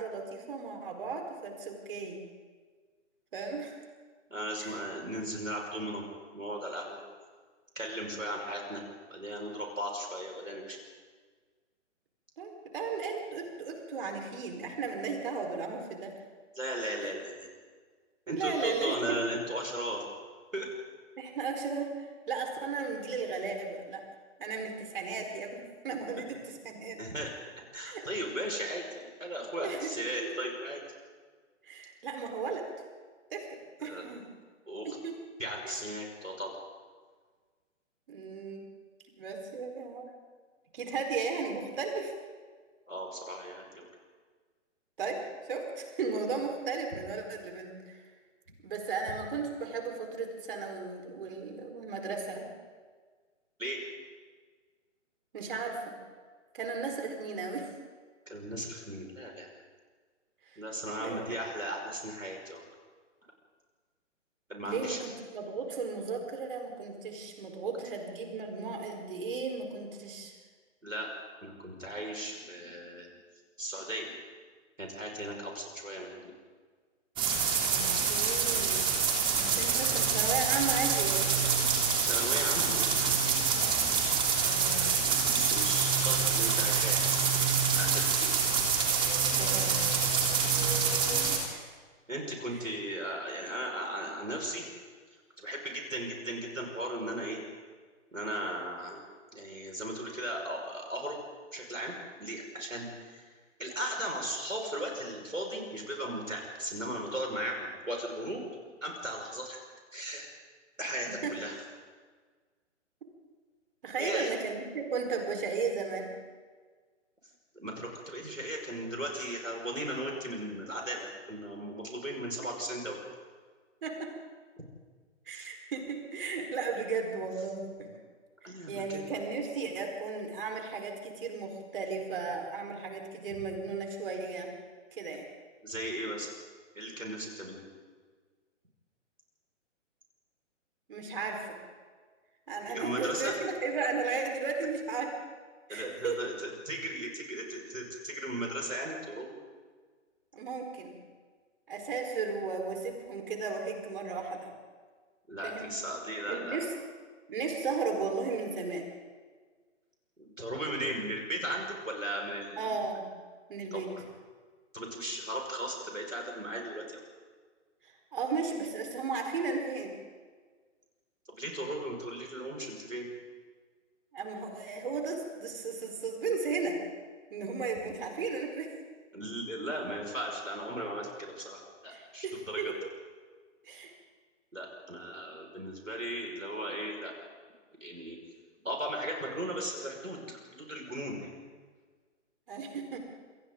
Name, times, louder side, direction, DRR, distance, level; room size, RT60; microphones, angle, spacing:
voice 1, 0.0-2.2 3.3-3.8 4.6-4.7 12.4-16.1 18.3-19.2 21.2-24.0 24.4-27.0 27.8-28.1 29.6-29.9 30.2-30.3 31.7-32.7 33.3-34.3 34.8-35.1 38.1-38.6 39.2-40.1 40.7-42.1 45.0-45.2 45.5-48.0 48.6-52.5 55.3-56.0 56.5-57.7 60.5-60.6 61.0-61.4 64.6-70.3 77.6-78.9 79.3-81.4 84.4-84.9 88.4-88.5 89.4-89.8 91.5-91.7 111.1-111.3 113.8-116.1 123.8-124.1 125.3-127.9 128.4-134.5 134.9-135.3 140.9-141.6 142.5-145.1 145.7-146.2 150.3-151.0 151.7-154.5 155.4-155.7 156.3-156.7 157.3-158.9 162.6-163.1 163.5-163.9 167.8-169.9 174.1-176.8 177.3-178.8 181.9-182.9 183.6-183.9 192.5-193.0, right 4 dB, 45° right, 3 dB, 4.8 m, -35 dB
voice 2, 4.3-6.0 6.3-7.0 7.8-8.8 9.1-10.8 16.6-17.5 18.3-20.0 20.5-20.7 27.0-27.3 27.7-30.8 33.8-34.1 34.7-35.0 35.4-36.5 42.9-43.9 53.6-53.8 58.3-59.5 60.6-62.6 64.5-65.0 70.8-71.1 71.4-73.1 73.6-74.2 74.8-76.3 82.0-83.1 85.3-87.1 87.8-88.4 90.6-90.7 92.1-94.7 95.4-97.4 98.1-99.0 99.3-101.2 101.5-103.3 103.6-108.4 108.8-109.6 109.9-110.3 110.8-111.7 114.0-114.3 117.5-123.0 128.4-129.0 133.3-133.4 135.6-136.3 136.7-137.6 142.7-143.3 145.7-149.3 155.3-156.6 160.2-162.8 163.7-164.0 164.7-167.0 171.3-173.1 179.1-182.7 184.5-187.1 187.8-188.2 188.6-190.2 190.5-191.3, right 1 dB, 90° right, 0 dB, 5.8 m, -37 dB
Impact Sprinklers on Potatoes, 77.2-91.4, right 6 dB, 15° right, 3.1 m, -27 dB
28.0 x 26.0 x 4.0 m, 1.5 s
figure-of-eight pair, 130°, 37 cm